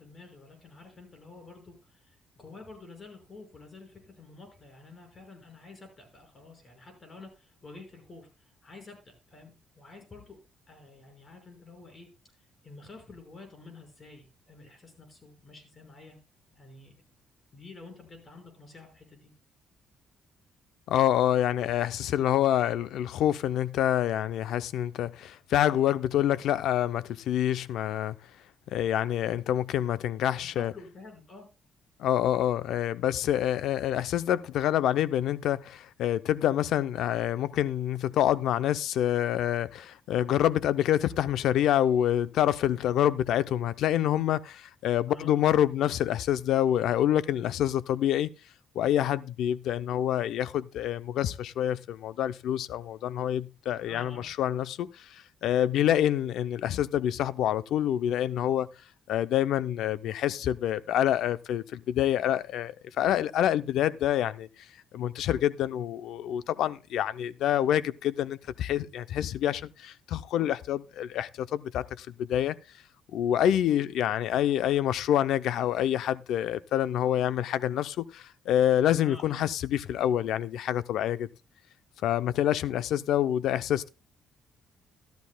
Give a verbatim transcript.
في دماغي، ولكن عارف انت اللي هو برضو جوايا برضو لازال الخوف ولازال فكره المماطله. يعني انا فعلا انا عايز ابدا بقى خلاص، يعني حتى لو انا واجهت الخوف عايز ابدا، فاهم؟ وعايز برضو آه يعني عارف انت اللي هو ايه المخاوف اللي جوايا اطمنها ازاي، فاهم؟ الاحساس نفسه ماشي ازاي معايا. يعني دي لو انت بجد عندك نصيحه في الحته دي. اه اه يعني احساس اللي هو ال- الخوف ان انت يعني حاسس ان انت في حاجة جواك بتقول لك لا ما تبتديش، ما يعني انت ممكن ما تنجحش. الخوف الاجتهاد اه. اه اه اه آه، بس آه، آه، الاحساس ده بتتغلب عليه بان انت آه، تبدا مثلا آه، ممكن ان انت تقعد مع ناس آه، آه، جربت قبل كده تفتح مشاريع وتعرف التجارب بتاعتهم، هتلاقي ان هم آه، برضو اه مروا بنفس الاحساس ده، وهيقول لك ان الاحساس ده طبيعي. واي حد بيبدا ان هو ياخد آه، مجازفه شويه في موضوع الفلوس او موضوع ان هو يبدا اه يعمل اه مشروع لنفسه، آه، بيلاقي ان ان الاحساس ده بيصاحبه على طول، وبيلاقي ان هو آه، دايما آه، بيحس ب- بقلق آه، في في البدايه، قلق آه، فقلق قلق البدايات ده يعني منتشر جدا، و- وطبعا يعني ده واجب جدا ان انت تحس يعني تحس بيه عشان تاخد كل الاحتياط الاحتياطات بتاعتك في البدايه. واي يعني اي اي مشروع ناجح او اي حد ابتدى ان هو يعمل حاجه لنفسه آه، لازم اه يكون اه حس بيه في الاول، يعني دي حاجه طبيعيه جدا. فما تقلقش من الاحساس ده، وده احساس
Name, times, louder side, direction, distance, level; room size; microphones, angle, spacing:
voice 1, 0.0-10.4 10.7-12.1 12.6-16.2 16.5-17.0 17.5-19.3 30.4-31.5 45.1-45.4 53.8-54.3 79.0-79.4, left 3 dB, 35° left, 5.6 m, -49 dB
voice 2, 20.9-28.2 28.7-30.7 32.0-48.3 48.7-58.7 59.1-64.5 64.9-72.6 73.1-81.3 82.0-83.9, left 11 dB, 80° left, 0.6 m, -27 dB
13.5 x 13.0 x 2.3 m
cardioid pair, 90°, 0 cm